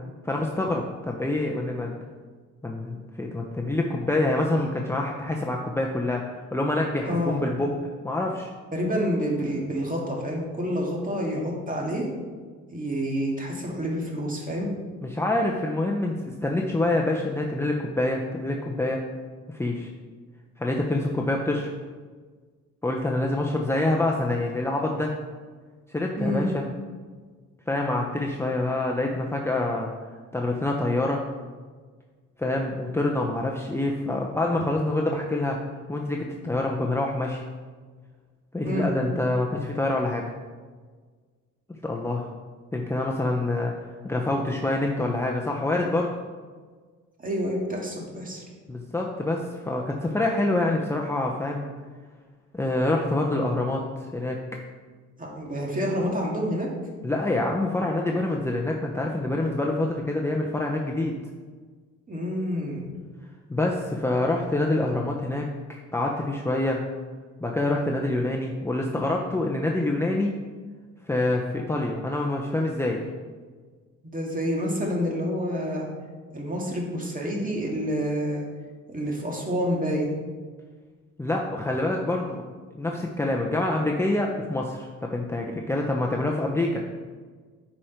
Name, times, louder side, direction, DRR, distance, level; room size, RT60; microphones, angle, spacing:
voice 1, 0.2-1.9 2.6-6.2 6.5-7.7 8.0-8.5 15.0-19.0 19.5-19.9 20.6-21.7 22.8-25.1 25.9-26.6 27.7-29.9 30.3-31.2 32.4-35.6 35.9-37.5 38.5-40.2 41.8-42.3 42.7-43.7 44.0-46.1 48.7-51.7 52.5-53.8 54.1-54.4 57.0-61.1 63.5-66.8 67.4-70.3 71.1-73.0 81.2-82.4 82.7-86.8, left 2 dB, 10° left, -1 dB, 0.7 m, -26 dB
voice 2, 7.1-7.4 8.7-12.1 12.7-14.7 26.2-26.4 38.6-38.9 47.2-48.4 55.2-56.7 62.1-62.8 74.0-75.9 76.3-78.4 78.9-80.1, equal, 25° right, -1 dB, 2.1 m, -28 dB
8.5 x 5.1 x 4.5 m, 1.5 s
cardioid pair, 90°, 30 cm